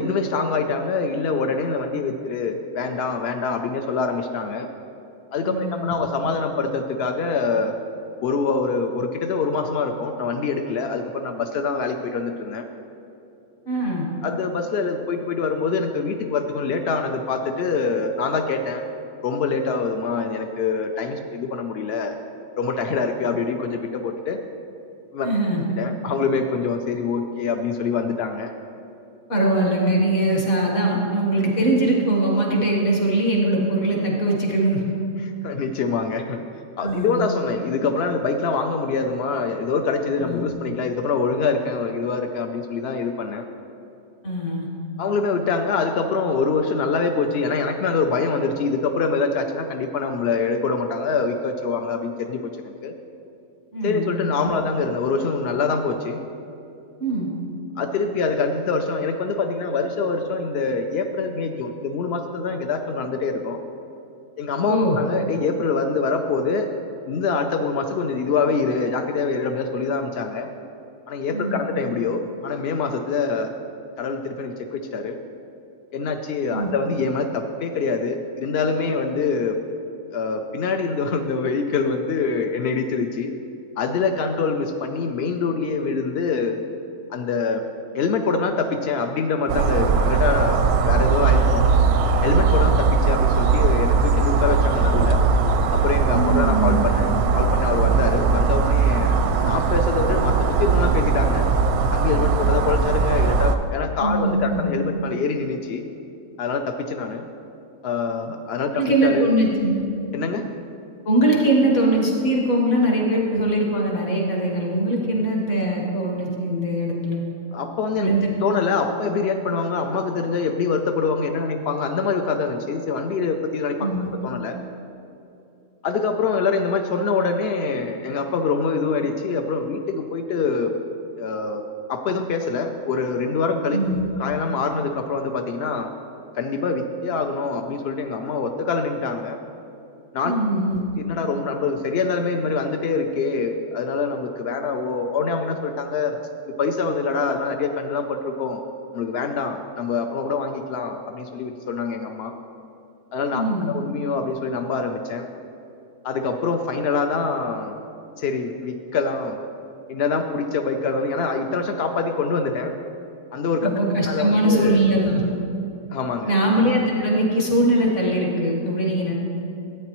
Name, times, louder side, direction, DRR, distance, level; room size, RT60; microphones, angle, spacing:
voice 1, 0.0-4.7 5.3-7.7 8.2-12.6 14.2-18.8 19.2-22.2 22.6-24.4 25.1-25.3 25.8-28.5 35.2-36.4 36.8-43.4 45.0-52.9 53.8-56.2 57.8-63.6 64.4-66.7 67.1-70.5 71.1-73.5 74.0-75.2 75.9-79.6 80.1-83.3 83.8-86.6 87.1-87.6 87.9-91.7 92.2-95.2 95.7-101.5 101.9-105.8 106.4-107.3 107.8-109.3 110.1-110.5 117.5-118.1 118.4-123.8 124.2-124.6 125.8-130.7 131.2-131.6 131.9-133.8 134.2-135.9 136.3-139.4 140.1-140.3 141.0-146.2 146.4-148.6 148.9-152.3 153.1-155.3 156.0-157.8 158.2-159.4 159.9-162.7 163.3-163.7 164.0-164.8 165.9-166.3, left 4 dB, 75° left, 5 dB, 0.5 m, -25 dB
voice 2, 5.4-6.0 13.7-14.1 25.2-25.6 29.3-34.8 36.8-37.2 40.2-40.4 44.2-44.7 53.7-54.1 57.0-57.3 64.7-65.0 71.3-71.6 76.5-76.7 96.1-96.8 104.0-104.7 108.7-109.8 111.1-117.2 118.0-118.3 123.8-124.1 133.7-134.1 140.2-140.8 153.3-153.7 163.6-165.2 166.3-169.1, right 1 dB, 55° left, -1 dB, 1.7 m, -21 dB
sound 1, 89.5-103.5, right 5 dB, 85° right, 1.1 m, -19 dB
13.0 x 8.6 x 3.0 m, 2.7 s
omnidirectional pair, 1.6 m